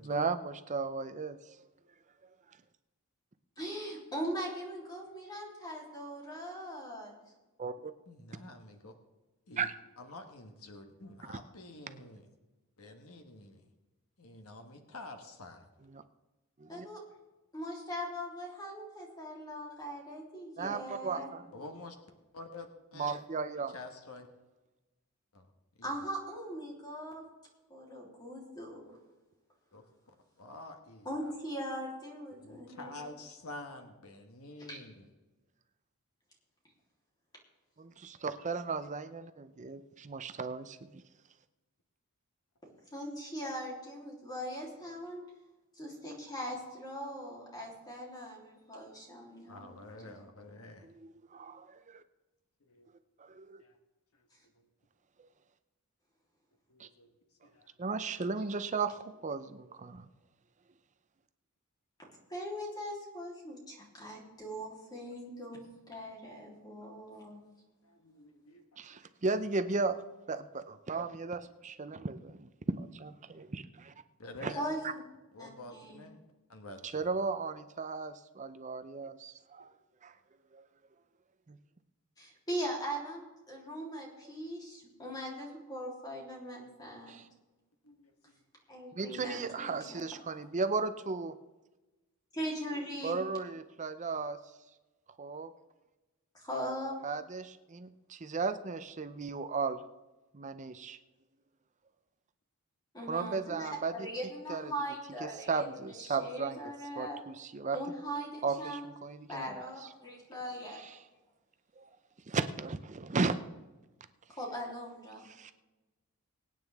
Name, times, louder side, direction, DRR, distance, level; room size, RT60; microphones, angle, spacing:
voice 1, 0.0-1.4 7.6-7.9 9.6-9.7 15.9-16.0 16.6-16.9 20.6-21.4 23.0-23.7 37.8-40.8 51.0-52.0 53.2-53.6 56.8-56.9 57.8-60.1 68.8-70.0 70.3-72.5 72.8-73.9 74.4-74.5 74.8-74.9 76.8-79.7 80.0-80.1 80.5-80.6 81.5-81.6 87.1-87.2 89.0-91.3 93.0-94.4 95.2-95.5 97.0-99.8 100.3-101.0 103.1-104.1 104.5-104.7 105.5-106.6 107.0-107.8 108.4-109.5 111.8-111.9 112.3-113.3 115.4-115.5, right 4 dB, 35° right, 11 dB, 0.6 m, -35 dB
voice 2, 3.6-7.1 16.7-17.0 17.5-21.3 25.8-27.2 27.7-28.8 31.1-32.9 34.7-34.8 42.9-45.2 45.7-49.8 50.1-50.2 62.3-67.4 74.5-74.8 75.4-76.0 82.2-87.1 88.7-90.0 92.3-93.2 96.3-97.0 102.9-107.2 107.7-108.9 109.3-110.8 114.3-115.3, equal, 20° left, -2 dB, 3.3 m, -40 dB
voice 3, 8.1-8.9 9.5-9.7 10.0-12.3 12.8-13.6 14.2-15.7 21.5-22.0 22.3-23.2 23.7-24.3 25.3-25.5 25.8-25.9 29.7-31.3 32.3-35.1 49.5-50.9 52.6-52.9 53.6-53.8 54.2-54.3 54.5-54.7 56.7-57.1 57.4-57.7 67.8-69.0 71.4-71.5 74.2-74.8 75.3-76.2 76.5-77.1 85.0-85.1 87.8-88.3, left 2 dB, 70° left, 5 dB, 1.3 m, -49 dB
24.0 x 9.0 x 3.6 m, 1.1 s
head